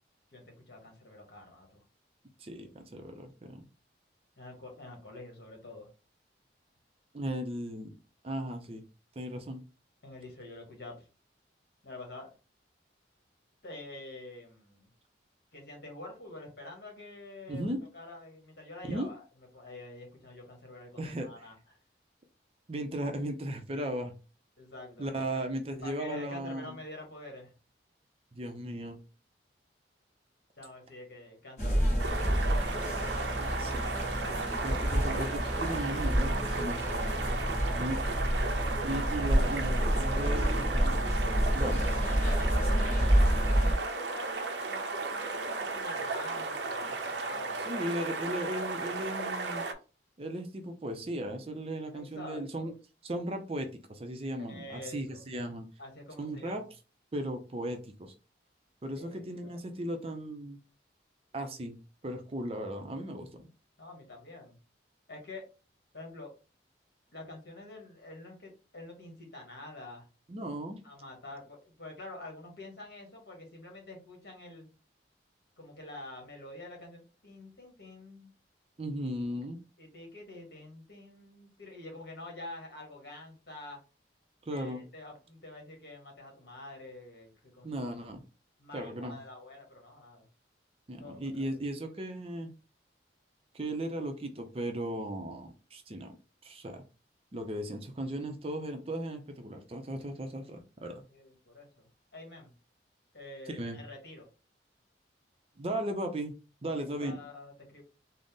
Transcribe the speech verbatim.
Yo antes escuchaba Canserbero cada rato. Sí, Canserbero es que... En el, co- en el colegio, sobre todo. El... Ajá, sí, tenés razón. En el liceo yo lo escuchaba. Pf, me la pasaba. eh, que si antes de jugar fútbol, esperando a que me Ujú, tocara, mientras yo la ujú. llevaba, me, po- eh, escuchando yo Canserbero ahí con mi hermana. Mientras, mientras esperaba, Exacto. la, mientras Para llevaba que Canserbero la... me diera poderes. Dios mío, Chamo, sí, es que Canserbero es un clásico. sí. No, o sea, es, es una muy buena canción. A mí- y, y la, la canción de... Bueno, sí, él, él, él, él, él es un- él es tipo poesía, eso es la canción de él. Son, Exacto. son rap poéticos, así se llaman, así que se Eso. llaman. Así es como Son se llama. raps, pero poéticos. Por eso es que tienen ese Exacto. estilo tan así, pero es cool, la verdad. A mí me gusta. No, a mí también. Es que, por ejemplo, las canciones de él, él no es que él no te incita a nada, No, a matar. por- Porque claro, algunos piensan eso porque simplemente escuchan el, como que la melodía de la canción, tin, tin, tin, ujú, ti, ti, que, ti, tin, tin, tiri, y yo como que no, ya algo gangsta, que claro. te va, te va a decir que mates a tu madre, que No, consumas no, claro que marihuana de no. la buena, pero no, nada. Ya no. Todo lo Y, y, contrario. y eso que, que él era loquito, pero, pues, sí, no. O sea, lo que decían sus canciones, todos eran, todas eran espectaculares, todas, todas, todas, todas, todas, todas, la verdad. Sí, por eso. Amen. Sí, Eh, me me. retiro. Dale, papi, dale, está bien. Ahorita te escribo.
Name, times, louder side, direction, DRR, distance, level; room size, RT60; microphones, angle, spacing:
voice 1, 0.3-1.8 4.4-5.9 10.0-11.1 11.8-12.3 13.6-14.9 15.5-19.2 19.5-21.6 24.6-25.5 25.8-27.5 30.6-32.9 34.7-35.1 37.3-39.1 42.2-43.3 43.6-47.7 51.9-52.7 54.4-55.2 55.8-56.7 59.0-59.6 63.8-64.6 65.1-65.5 65.9-66.3 67.1-70.1 70.8-74.7 75.6-78.3 79.8-83.8 84.5-87.9 88.6-90.2 91.0-91.6 101.1-102.5 103.1-104.3 106.7-107.8, left 2 dB, 60° left, 1 dB, 1.4 m, -47 dB
voice 2, 2.4-3.7 7.1-7.9 8.2-8.8 9.2-9.6 17.5-17.8 18.9-19.1 21.0-21.3 22.7-24.1 25.0-26.7 28.3-29.0 33.6-37.3 37.8-38.0 38.8-41.1 41.5-41.9 47.7-49.6 50.2-52.7 53.0-55.7 56.2-56.6 57.1-58.1 58.8-60.6 61.3-61.8 62.0-63.4 70.3-70.8 78.8-79.6 84.5-84.8 87.6-88.2 88.7-89.2 90.9-92.5 93.5-96.1 96.4-96.8 97.3-101.0 103.5-103.8 105.6-106.3 106.6-107.1, right 1 dB, 30° right, 5 dB, 0.5 m, -36 dB
sound 1, 31.6-43.7, equal, 40° left, 1.2 m, -28 dB
sound 2, 32.0-49.7, right 3 dB, 75° right, 0.6 m, -35 dB
3.9 x 2.0 x 3.6 m, 0.32 s
head